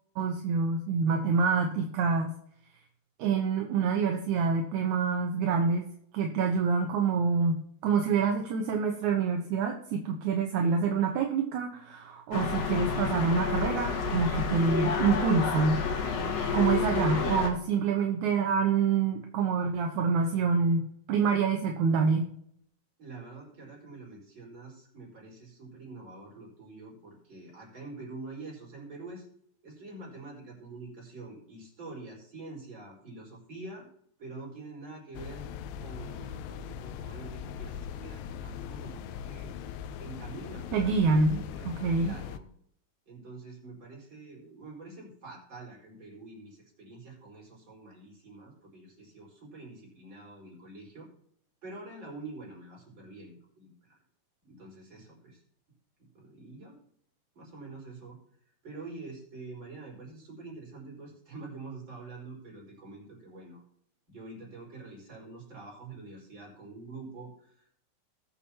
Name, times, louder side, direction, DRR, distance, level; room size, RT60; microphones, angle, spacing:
voice 1, 0.2-2.3 3.2-5.9 6.1-15.8 16.5-22.3 40.7-42.2, right 5 dB, 65° right, 2 dB, 2.1 m, -27 dB
sound 1, 12.3-17.5, left 5 dB, 70° left, 3.1 m, -30 dB
voice 2, 16.9-17.3 23.0-29.3 29.6-33.9 34.2-35.4 35.8-39.6 40.0-41.7 42.0-42.5 43.1-51.1 51.6-53.9 54.4-55.4 56.0-56.8 57.3-58.2 58.6-63.6 64.1-67.7, right 3 dB, 30° right, -4 dB, 5.4 m, -46 dB
sound 2, 35.1-42.4, left 8 dB, 90° left, 2.6 m, -40 dB
20.0 x 7.1 x 2.9 m, 0.67 s
omnidirectional pair, 4.2 m